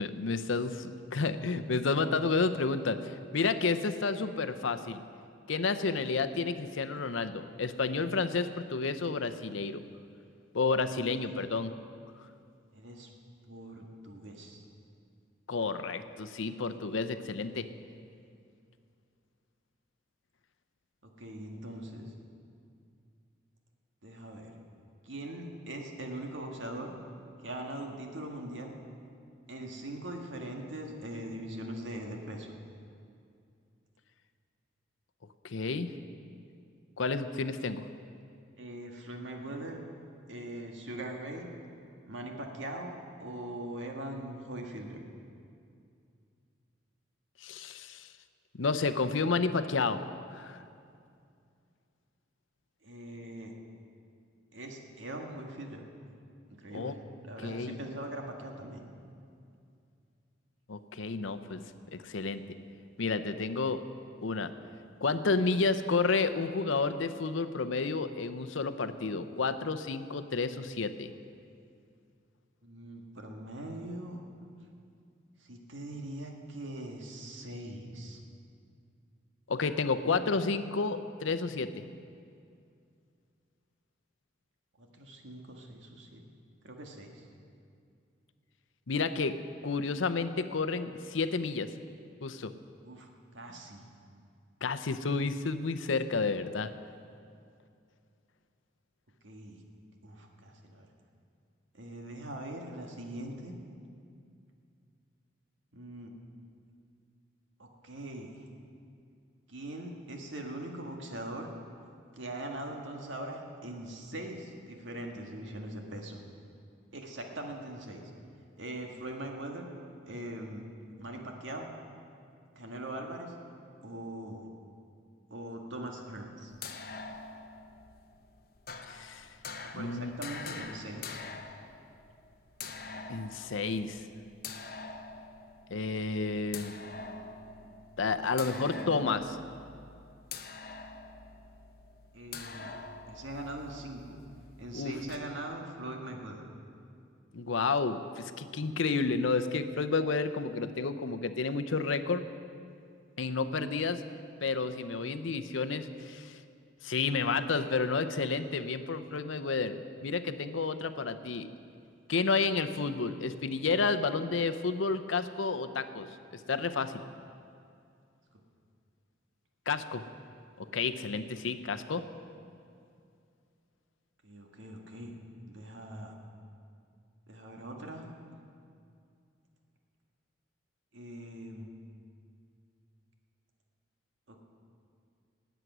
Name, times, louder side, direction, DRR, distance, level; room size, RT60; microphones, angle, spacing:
voice 1, 0.0-5.0 5.5-9.8 10.5-11.7 15.5-17.7 35.4-35.9 37.0-37.9 47.4-48.1 48.5-50.0 50.3-50.6 56.7-56.9 57.4-57.8 60.7-61.6 61.9-62.4 63.0-63.8 64.2-64.5 65.0-71.1 79.5-81.8 88.9-89.4 89.6-91.7 92.2-92.5 94.6-96.7 128.9-129.3 129.8-130.1 133.1-134.0 135.7-136.8 138.0-139.4 144.7-144.9 147.3-152.2 153.2-154.0 154.4-156.4 156.8-159.8 160.0-161.5 162.1-166.1 166.5-166.9 169.7-170.1 170.6-172.0, left 4 dB, 85° left, 10 dB, 0.7 m, -31 dB
voice 2, 11.0-11.5 12.7-13.1 13.5-14.7 21.2-22.1 24.0-24.5 25.0-26.9 27.4-28.8 29.5-32.5 38.5-39.8 40.3-41.5 42.0-42.9 43.2-45.0 52.8-53.5 54.5-55.8 56.5-57.0 57.3-58.8 72.6-74.2 75.4-78.2 84.8-86.2 86.6-87.3 92.8-93.1 93.3-93.8 99.2-99.6 100.0-100.9 101.7-103.5 105.7-106.1 107.6-108.5 109.5-111.5 112.1-116.2 116.9-118.1 118.6-119.7 120.1-120.6 121.0-121.7 122.5-123.3 123.8-124.5 125.3-126.5 129.7-131.2 142.1-142.7 143.1-144.2 144.6-146.4 174.2-175.1 175.5-176.2 177.3-178.0 180.9-181.7 184.3-184.4, right 1 dB, 80° right, 2 dB, 1.7 m, -41 dB
sound 1, 126.5-145.2, left 4 dB, 50° left, 0.8 m, -45 dB
19.0 x 8.1 x 6.1 m, 2.4 s
head